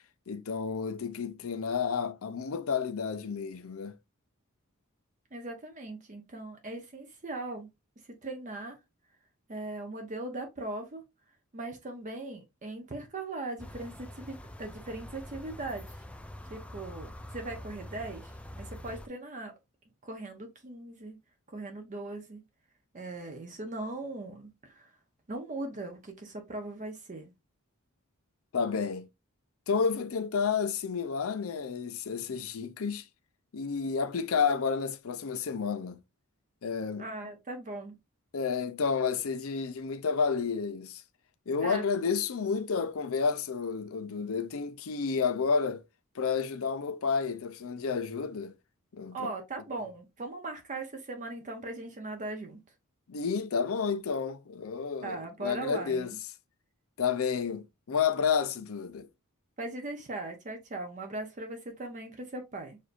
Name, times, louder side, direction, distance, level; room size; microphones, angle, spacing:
voice 1, 0.3-4.0 28.5-29.1 29.7-33.1 33.5-36.0 36.6-37.1 38.3-41.0 41.5-45.8 46.1-48.5 48.9-49.3 53.1-56.1 57.0-59.1, left 5 dB, 70° left, 0.5 m, -30 dB
voice 2, 5.3-7.7 8.1-8.8 9.5-11.0 11.5-15.9 16.5-19.5 20.0-21.2 21.5-22.4 22.9-24.9 25.3-27.3 37.0-37.9 41.6-41.8 49.1-52.6 55.0-56.2 59.6-62.8, right 2 dB, 35° right, 0.7 m, -39 dB
sound 1, 13.6-19.1, left 1 dB, 5° left, 0.3 m, -45 dB
6.3 x 2.6 x 2.5 m
head